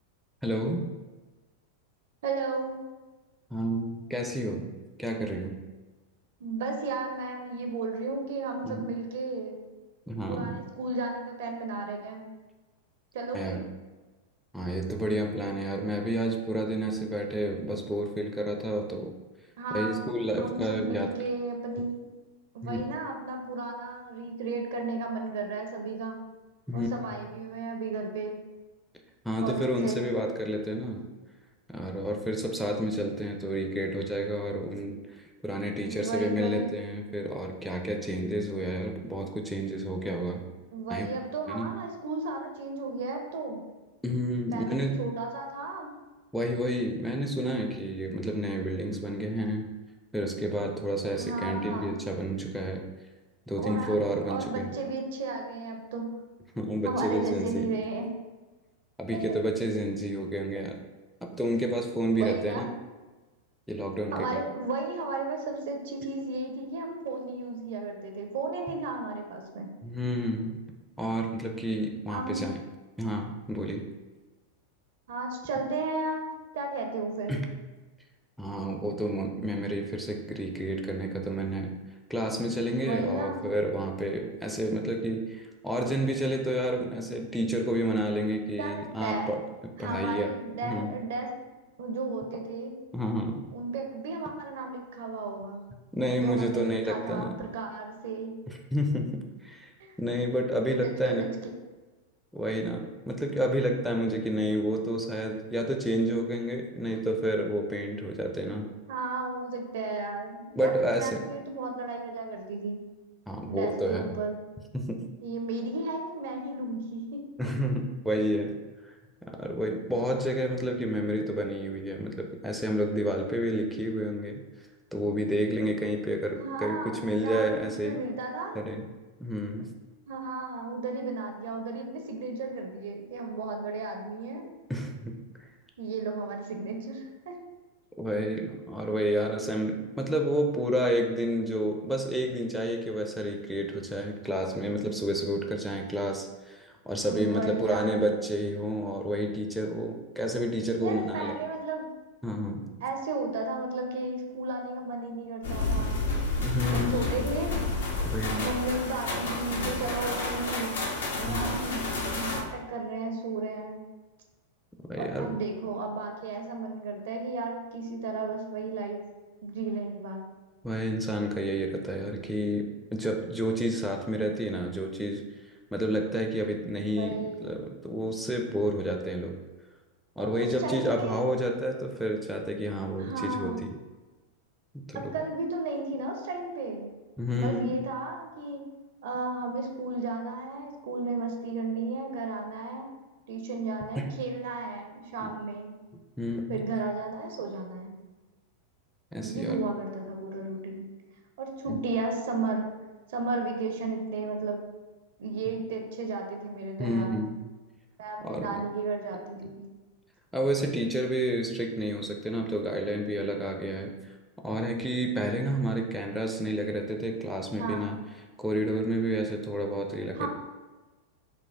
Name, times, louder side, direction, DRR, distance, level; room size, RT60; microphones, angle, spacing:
voice 1, 0.4-0.9 3.5-4.7 5.0-5.6 8.6-8.9 10.1-10.6 13.3-13.6 14.5-19.1 19.7-21.1 22.6-22.8 26.7-27.3 29.2-31.1 31.7-40.4 40.9-41.1 41.5-41.7 44.0-45.0 46.3-49.7 50.1-52.9 53.5-54.8 56.6-57.7 59.0-60.8 61.3-62.7 63.7-64.4 69.8-70.6 71.0-72.6 73.0-73.9 77.3-77.5 78.4-81.8 82.1-90.3 90.6-90.9 92.9-93.5 95.9-97.4 98.5-99.7 100.0-101.3 102.3-108.7 110.6-111.2 113.3-114.2 114.7-115.0 117.4-118.6 118.8-118.9 119.3-124.4 124.9-128.0 128.5-128.9 129.2-129.7 134.7-135.2 138.0-151.4 152.2-152.7 156.4-157.1 158.0-158.5 161.3-161.6 164.9-165.3 170.6-175.2 175.7-177.1 177.4-179.4 180.2-183.7 184.7-185.2 187.2-187.8 194.0-194.2 195.2-195.3 196.2-196.6 199.1-199.6 201.7-201.8 206.8-207.4 208.2-208.6 210.3-214.1 214.4-218.0 218.4-220.3, right 1 dB, ahead, 1 dB, 0.4 m, -30 dB
voice 2, 2.2-2.8 6.4-9.6 10.3-12.2 13.1-13.6 19.6-20.1 20.4-22.1 22.5-26.2 26.7-28.4 29.4-30.1 35.8-36.7 40.7-43.6 44.5-45.9 51.2-51.9 53.6-54.0 54.2-56.1 56.8-58.1 59.1-59.4 62.2-62.7 64.1-69.7 72.1-72.4 75.1-77.4 82.7-83.5 88.6-89.3 89.8-91.3 91.8-92.7 93.5-95.6 96.2-98.4 99.8-100.0 100.7-101.3 108.9-112.8 113.5-114.4 115.2-117.2 126.3-128.6 130.1-134.5 135.8-137.4 147.1-148.0 150.8-151.9 152.8-156.0 156.7-157.6 158.4-160.7 161.2-163.8 165.0-169.0 169.4-170.3 177.0-177.6 180.2-180.3 180.6-181.2 183.0-183.7 184.9-186.9 187.3-188.6 189.0-192.9 193.3-195.7 196.5-197.9 199.2-200.8 201.4-202.7 203.1-204.6 205.2-207.2 208.0-209.6 217.5-217.9 220.1-220.3, right 3 dB, 55° right, 4 dB, 0.5 m, -34 dB
sound 1, 155.4-162.4, left 3 dB, 65° left, 0.6 m, -30 dB
4.3 x 2.2 x 3.4 m, 1.2 s
figure-of-eight pair, 90°, 0 cm